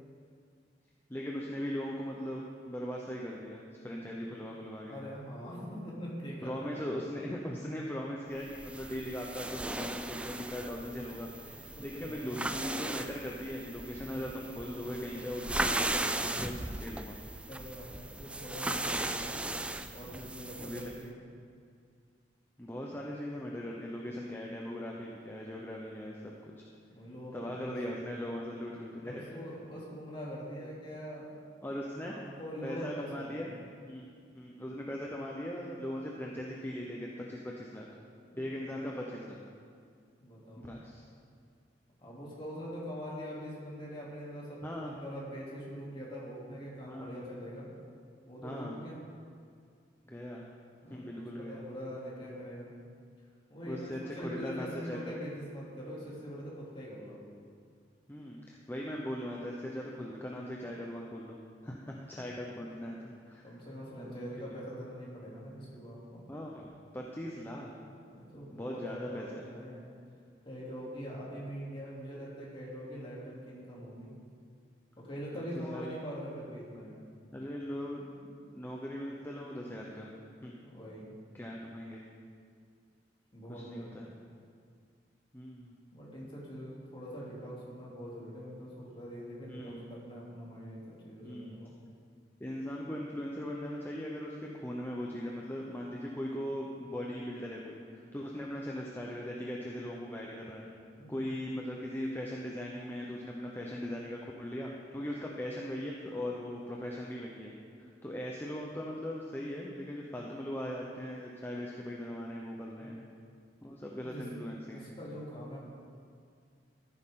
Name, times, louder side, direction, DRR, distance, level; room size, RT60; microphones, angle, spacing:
voice 1, 1.1-5.0 6.4-17.2 20.6-20.8 22.6-26.5 27.3-29.3 31.6-32.1 32.6-33.5 33.9-34.1 34.3-37.9 38.4-39.4 40.6-41.0 44.6-45.0 46.9-47.2 48.4-48.8 50.1-50.5 50.9-51.6 53.6-55.1 58.1-61.4 61.6-63.0 63.3-63.4 64.0-64.3 66.3-67.7 68.5-69.4 75.3-75.4 75.7-76.0 77.3-78.1 78.5-80.1 80.4-80.5 81.3-82.0 83.5-84.1 85.3-85.7 89.5-89.8 91.2-91.6 92.4-100.7 101.1-107.5 108.0-113.0 113.6-114.9, equal, 15° left, -2 dB, 0.9 m, -39 dB
voice 2, 4.9-6.7 10.7-11.0 11.7-12.5 14.0-14.2 14.8-15.4 17.5-19.4 19.9-21.1 26.9-28.3 28.9-31.3 32.0-33.5 38.3-38.8 40.2-40.7 42.0-47.7 48.3-49.0 50.8-52.7 53.5-57.2 62.1-62.4 63.4-66.2 68.1-69.8 70.4-74.1 75.0-77.0 80.6-81.1 83.3-84.1 85.9-91.7 101.0-101.4 112.8-113.0 114.0-114.2 114.7-115.6, equal, 30° left, -6 dB, 3.2 m, -43 dB
sound 1, 8.4-21.0, right 2 dB, 5° right, 0.4 m, -37 dB
14.5 x 11.0 x 3.9 m, 2.2 s
head